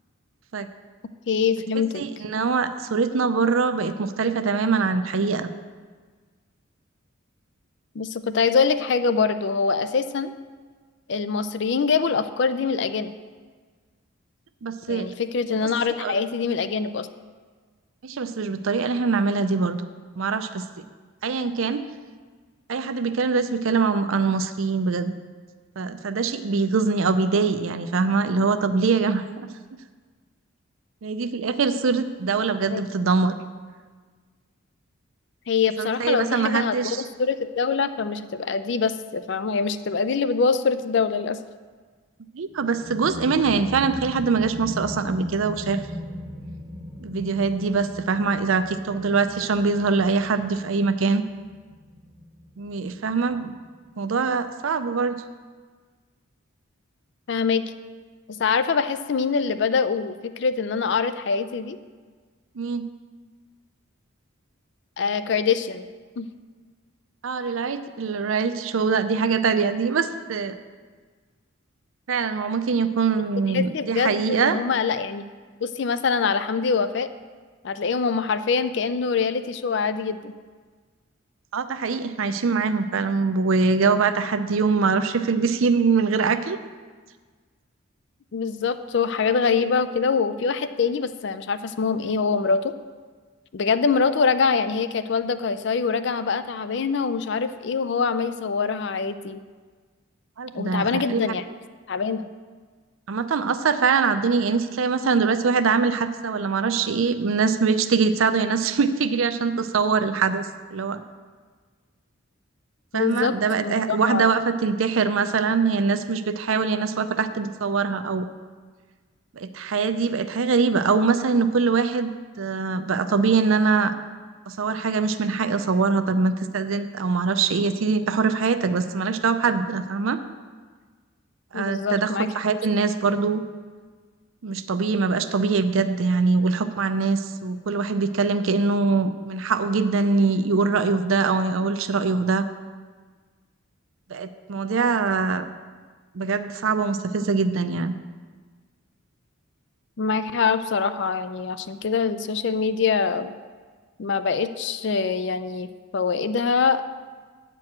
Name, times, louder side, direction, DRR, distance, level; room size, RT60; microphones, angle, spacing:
voice 1, 1.3-2.0 8.0-10.3 11.1-13.1 14.9-17.1 32.7-32.8 35.5-41.4 57.3-57.6 58.3-61.8 65.0-65.9 66.2-66.3 73.5-75.2 75.6-77.1 77.6-80.3 88.3-92.7 93.5-99.4 100.5-101.4 101.9-102.3 112.9-113.3 113.6-114.4 131.5-132.3 150.0-153.4 154.0-156.8, left 5 dB, 55° left, 12 dB, 0.4 m, -24 dB
voice 2, 2.0-5.5 14.6-15.1 16.0-16.2 18.0-19.9 20.2-20.7 21.2-21.8 22.7-25.2 25.8-29.5 31.0-33.3 35.8-37.0 42.3-45.8 47.0-51.2 52.6-53.5 54.0-55.2 62.6-62.8 67.2-70.6 72.1-74.6 81.5-86.6 93.9-94.0 100.4-101.2 103.1-111.0 112.9-118.3 119.4-122.1 122.4-123.9 124.5-130.2 131.5-133.4 134.4-142.4 144.1-145.5 146.1-147.9, right 4 dB, 75° right, 11 dB, 0.5 m, -23 dB
sound 1, 42.5-53.9, left 1 dB, 15° right, 0.7 m, -39 dB
8.7 x 4.6 x 7.3 m, 1.5 s
head